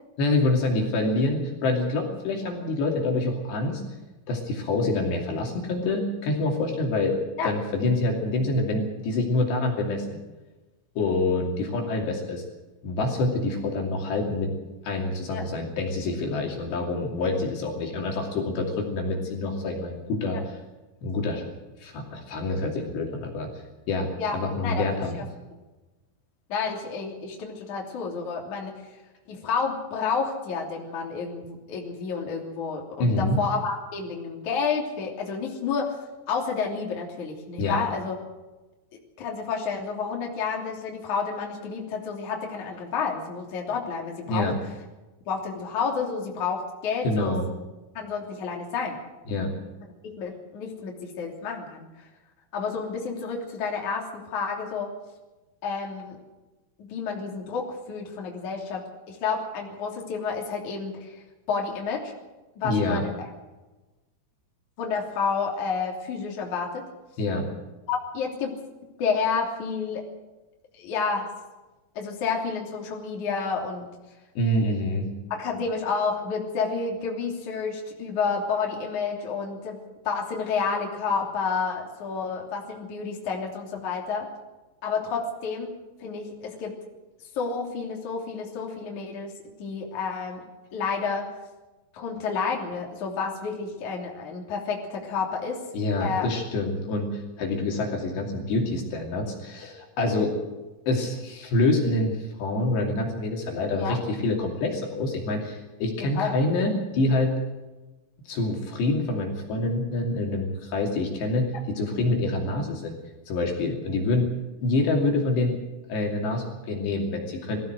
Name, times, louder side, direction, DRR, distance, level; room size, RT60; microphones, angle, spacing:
voice 1, 0.2-3.8 4.3-7.2 7.4-10.2 11.0-12.4 12.8-14.5 14.8-20.6 21.0-21.4 21.8-23.5 23.9-25.2 33.0-33.4 37.6-37.8 44.3-44.6 47.0-47.4 49.3-49.5 62.6-63.0 67.2-67.5 74.4-75.1 95.7-100.3 100.9-107.3 108.3-112.9 113.3-114.3 114.6-115.6 115.9-117.6, left 2 dB, 65° left, 0 dB, 4.7 m, -26 dB
voice 2, 26.5-28.7 29.3-36.0 36.3-38.1 39.2-44.5 45.3-47.4 47.9-49.0 50.0-51.9 52.5-54.9 55.6-56.2 56.8-61.2 61.5-62.1 62.6-63.1 64.8-66.9 67.9-68.5 69.0-70.0 70.8-71.3 72.0-73.9 75.3-79.8 80.1-84.3 84.8-85.7 86.0-86.7 87.3-89.3 89.6-90.4 90.7-91.3 91.9-95.6 96.0-96.3 103.8-104.0 106.0-106.3, left 5 dB, 45° left, 0 dB, 4.0 m, -30 dB
22.0 x 15.5 x 7.9 m, 1.1 s
omnidirectional pair, 5.6 m